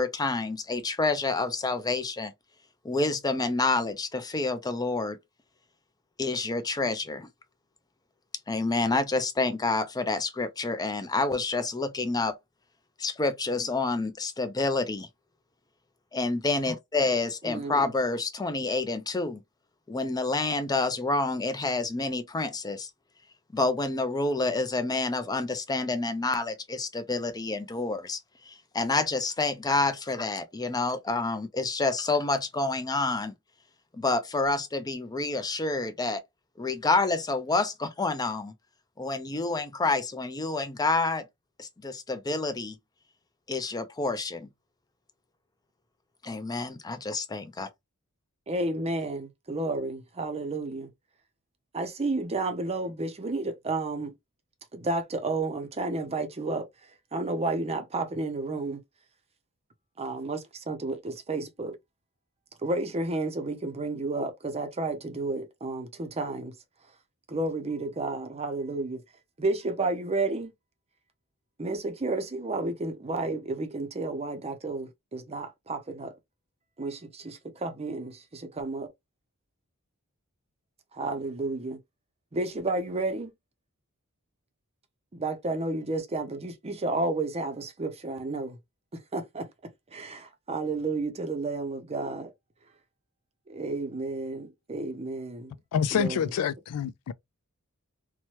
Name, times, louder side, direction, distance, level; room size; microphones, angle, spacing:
voice 1, 0.0-2.3 2.8-5.2 6.2-7.3 8.5-12.3 13.0-15.1 16.1-19.4 19.9-22.9 23.5-33.3 33.9-36.2 36.6-38.5 39.0-41.3 41.6-42.8 43.5-44.5 46.2-47.7, left 3 dB, 15° left, 0.4 m, -28 dB
voice 2, 17.4-17.9 48.5-50.9 51.7-54.1 54.7-56.7 57.1-58.8 60.0-61.8 62.6-66.5 67.3-69.0 69.4-70.5 71.6-76.1 76.8-78.9 80.9-81.8 82.3-83.3 85.1-88.6 88.9-89.5 89.9-92.3 93.5-95.5 95.9-96.3, right 2 dB, 30° right, 0.6 m, -31 dB
voice 3, 95.7-97.1, left 7 dB, 85° left, 0.3 m, -27 dB
3.0 x 2.2 x 2.9 m
head